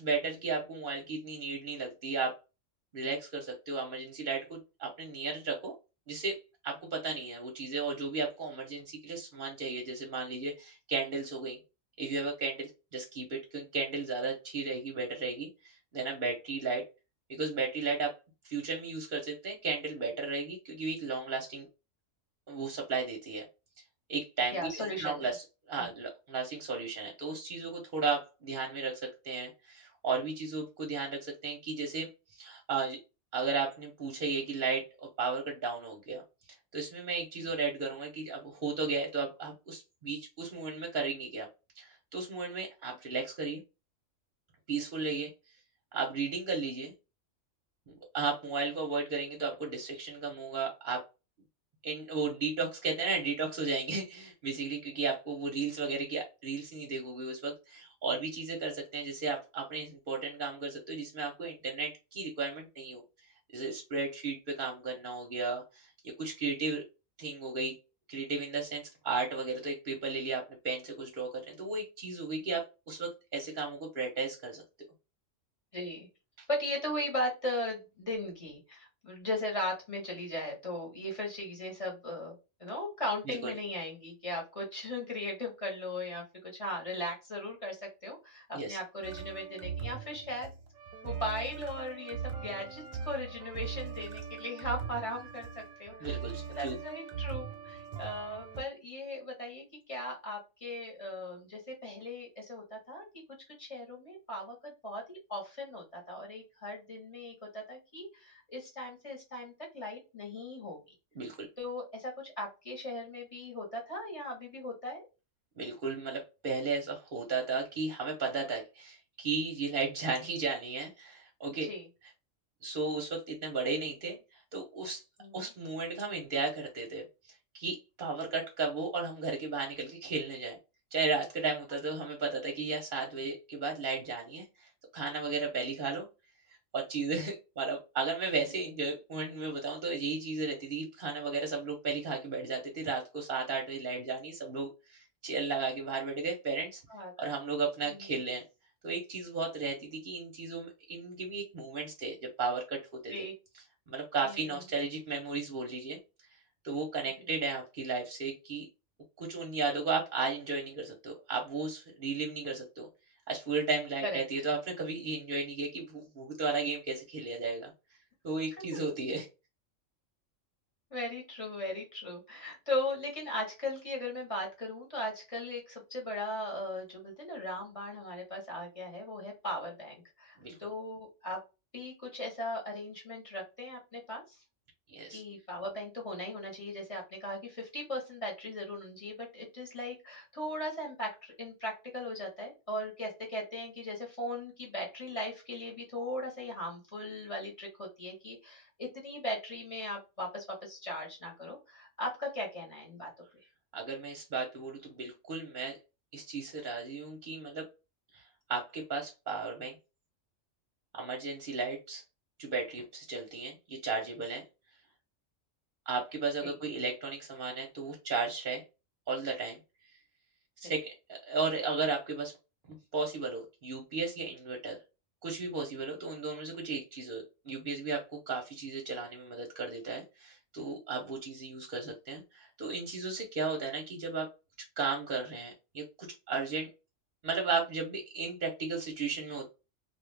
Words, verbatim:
Better कि आपको mobile की इतनी नीड नहीं लगती, आप रिलैक्स कर सकते हो। इमरजेंसी लाइट को अपने नियर रखो, जिससे आपको पता नहीं है वो चीज़ें, और जो भी आपको इमरजेंसी के लिए सामान चाहिए, जैसे मान लीजिए कैंडल्स हो गई, if you have a candle just keep it, क्योंकि कैंडल ज़्यादा अच्छी रहेगी, बेटर रहेगी then a battery light, because battery light आप फ्यूचर में यूज़ कर सकते हैं, कैंडल बेटर रहेगी क्योंकि वो एक लॉन्ग लास्टिंग वो सप्लाई देती है, एक टाइम या की वजह से सॉल्यूशन लॉन्ग है। लास्ट, हाँ, हम्म। लॉन्ग लास्टिंग सॉल्यूशन है। तो उस चीज़ों को थोड़ा आप ध्यान में रख सकते हैं। और भी चीज़ों को ध्यान रख सकते हैं कि जैसे अ, अगर आपने पूछा ही है कि लाइट और पावर कट डाउन हो गया, तो इसमें मैं एक चीज़ और ऐड करूँगा कि अब हो तो गया है, तो अब आप उस बीच उस मोमेंट में करेंगे क्या? तो उस मोमेंट में आप रिलैक्स करिए, पीसफुल रहिए, आप रीडिंग कर लीजिए। आप मोबाइल को अवॉइड करेंगे तो आपको डिस्ट्रैक्शन कम होगा, आप इन वो डिटॉक्स कहते हैं ना, डिटॉक्स हो जाएँगे बेसिकली, क्योंकि आपको वो रील्स वगैरह की रील्स ही नहीं देखोगे उस वक़्त। और भी चीज़ें कर सकते हैं, जैसे आप अपने इम्पोर्टेंट काम कर सकते हो जिसमें आपको इंटरनेट की रिक्वायरमेंट नहीं हो। जैसे स्प्रेडशीट पे काम करना हो गया, या कुछ क्रिएटिव थिंग हो गई। Creative in the sense art वगैरह, तो एक पेपर ले लिया आपने, पेन से कुछ ड्रॉ कर रहे हैं, तो वो एक चीज़ हो गई कि आप उस वक़्त ऐसे कामों को प्रायोरिटाइज़ कर सकते हो। जी। बट ये तो हुई बात अ, दिन की। जैसे रात में चली जाए तो ये फिर चीजें सब यू नो काउंटिंग में बिल्कुल, नहीं आएंगी कि आप कुछ क्रिएटिव कर लो या फिर कुछ, हाँ, रिलैक्स जरूर कर सकते हो अपने यस, आप को रिजुनोवेट देने की, या फिर शायद मोबाइल और ये सब गैजेट्स को रिजुनोवेशन देने के लिए आप आराम कर सकते हो। बिल्कुल that true. Is very true. पर ये बताइए कि क्या आपके अ, जैसे पहले ऐसे होता था कि कुछ कुछ शहरों में पावर कट बहुत ही ऑफन होता था, और एक हर दिन में एक होता था कि इस टाइम से इस टाइम तक लाइट नहीं होगी। बिल्कुल। तो ऐसा कुछ आपके शहर में भी होता था या अभी भी होता है? बिल्कुल, मतलब पहले ऐसा होता था कि हमें पता था कि ये लाइट जानी ही जानी है, ओके। जी। सो उस वक़्त इतने बड़े ही नहीं थे, तो उस हम्म। उस मोमेंट का हम इंतज़ार करते थे कि पावर कट कब हो और हम घर के बाहर निकल के खेलने जाएँ। चाहे रात का टाइम होता था, तो हमें पता था कि यार सात बजे के बाद लाइट जानी है, तो खाना वगैरह पहले ही खा लो। और चीज़ें मतलब अगर मैं वैसे एन्जॉय मोमेंट में बताऊँ तो यही चीज़ें रहती थी कि खाना वगैरह सब लोग पहले ही खा के बैठ जाते थे। रात को सात आठ बजे लाइट जानी, सब लोग चेयर लगा के बाहर बैठ गए पेरेंट्स, हाँ। और हम लोग अपना हम्म। खेल रहे हैं। तो एक चीज़ बहुत रहती थी कि इन चीज़ों में इनके भी एक मोमेंट्स थे जब पावर कट होते थे। जी। मतलब काफ़ी हम्म। नॉस्टैल्जिक मेमोरीज़ बोल लीजिए। तो वो जी। कनेक्टेड है आपकी लाइफ से कि कुछ उन यादों को आप आज एंजॉय नहीं कर सकते हो, आप वो रिलीव नहीं कर सकते हो। आज पूरे टाइम लाइट रहती है, करेक्ट। तो आपने कभी ये एंजॉय नहीं किया कि भू- भूत वाला गेम कैसे खेला जाएगा। तो वो एक चीज होती है। Very true, very true. तो लेकिन आजकल की अगर मैं बात करूं तो आजकल एक सबसे बड़ा अ, जो बोलते हैं ना रामबाण हमारे पास आ गया है, वो है पावर बैंक। तो बिल्कुल। आप भी कुछ ऐसा अरेंजमेंट रखते हैं अपने पास यस। कि पावर बैंक तो होना ही होना चाहिए? जैसे आपने कहा कि फिफ्टी परसेंट बैटरी जरूर होनी चाहिए, बट इट इज लाइक थोड़ा सा इम्पैक्ट इम्प्रैक्टिकल हो जाता है, और कहते कहते हैं कि जैसे फोन की बैटरी लाइफ के लिए भी थोड़ा सा ये हार्मफुल वाली ट्रिक होती है कि इतनी बैटरी में आप वापस वापस चार्ज ना करो। आपका क्या कहना है इन बातों पे? अगर मैं इस बात पे बोलूँ तो बिल्कुल मैं इस चीज से राजी हूँ कि मतलब आपके पास पावर बैंक, इमरजेंसी लाइट्स जो बैटरी से चलती हैं, ये चार्जेबल हैं। आपके पास अगर जी। कोई इलेक्ट्रॉनिक सामान है तो वो चार्ज रहे all the time. Ji. Second, और अगर आपके पास पॉसिबल हो यूपीएस या इन्वर्टर, कुछ भी पॉसिबल हो, तो उन दोनों में से कुछ एक चीज़ हो। यूपीएस भी आपको काफ़ी चीज़ें चलाने में मदद कर देता है, तो आप वो चीज़ें यूज़ कर सकते हैं। तो इन चीज़ों से क्या होता है ना कि जब आप कुछ काम कर रहे हैं या कुछ अर्जेंट, मतलब आप जब भी इन प्रैक्टिकल सिचुएशन में हो,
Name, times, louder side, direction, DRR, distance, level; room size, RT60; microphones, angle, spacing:
voice 1, 0.0-2.4 2.9-5.7 6.1-6.4 6.6-11.6 12.0-16.8 17.3-18.1 18.4-21.7 22.5-23.5 24.1-24.7 25.0-32.1 32.4-33.0 33.3-36.2 36.7-41.5 41.8-43.6 44.7-45.3 45.9-46.9 47.9-51.0 51.8-63.0 63.5-65.9 66.2-66.8 67.2-67.7 68.1-74.6 83.3-83.5 88.5-88.8 96.0-96.8 111.2-111.5 115.6-121.7 122.6-124.2 124.5-125.0 125.3-127.1 127.5-130.6 130.9-134.7 134.9-136.1 136.7-146.8 147.2-148.4 148.8-153.1 153.9-156.0 156.6-158.7 159.2-162.9 163.3-167.7 168.2-169.2 180.4-180.6 184.9-185.2 203.7-205.8 206.1-207.6 208.1-208.2 208.5-209.8 210.9-212.0 212.4-214.4 215.9-218.6 219.1-219.6 220.6-222.3 222.7-224.8 225.2-234.3 234.8-236.7 237.2-239.5, right 4 dB, 50° right, 2 dB, 0.8 m, -34 dB
voice 2, 24.5-25.3 25.8-25.9 75.7-76.1 76.5-82.3 82.6-90.5 91.0-96.2 96.5-103.2 103.6-110.8 111.6-115.1 121.6-121.9 125.2-125.5 146.9-147.3 147.8-148.2 153.1-153.3 154.2-154.6 164.0-164.2 170.9-181.4 181.7-184.4 185.1-203.1 216.4-216.5 220.6-220.7, left 1 dB, 30° left, -1 dB, 1.1 m, -38 dB
sound 1, 89.0-98.6, right 7 dB, 90° right, 1.0 m, -40 dB
2.4 x 2.4 x 3.1 m, 0.28 s
omnidirectional pair, 1.3 m